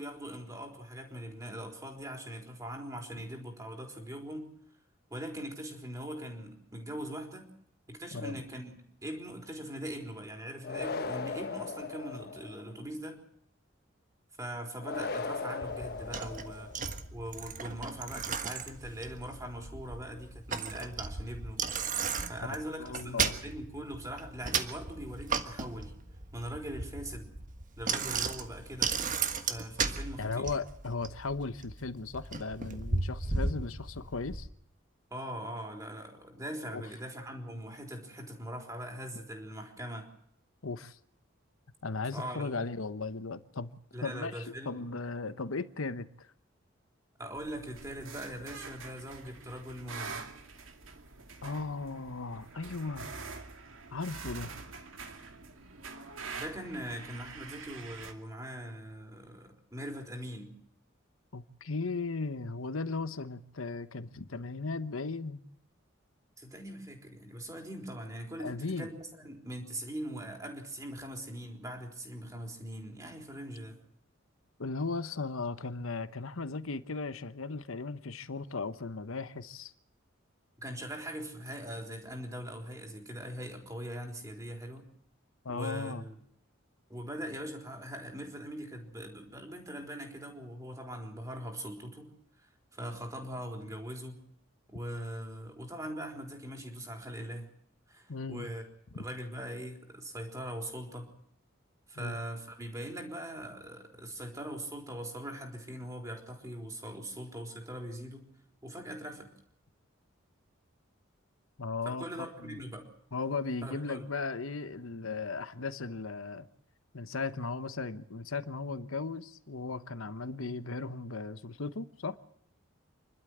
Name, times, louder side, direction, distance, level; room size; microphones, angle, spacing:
voice 1, 0.0-4.5 5.1-7.5 7.9-13.2 14.4-16.7 17.1-21.6 22.3-25.9 26.3-27.3 27.8-29.0 29.4-30.4 35.1-40.1 42.1-42.6 43.9-44.8 47.2-50.2 56.4-60.5 66.4-73.8 80.6-84.9 85.5-86.2 86.9-92.1 92.7-94.2 94.7-97.5 97.9-98.6 98.9-101.1 101.9-108.3 108.6-109.3 111.9-112.9 113.6-114.0, equal, 15° right, 3.9 m, -41 dB
sound 1, 10.6-12.7 14.8-16.9, left 4 dB, 50° left, 1.3 m, -38 dB
Bicycle, 15.6-34.5, right 5 dB, 40° right, 1.5 m, -36 dB
voice 2, 22.8-23.3 30.2-34.5 36.7-36.8 40.6-41.0 41.8-43.7 44.0-46.3 51.4-53.1 53.9-54.5 61.3-65.4 68.4-68.9 74.6-79.7 85.4-86.1 98.1-98.5 98.9-99.0 102.0-102.2 111.6-112.0 112.4-112.6 113.1-116.4 116.9-122.2, left 4 dB, 85° left, 1.0 m, -36 dB
sound 2, 47.3-58.1, right 4 dB, 75° right, 2.4 m, -46 dB
28.0 x 12.5 x 7.9 m
head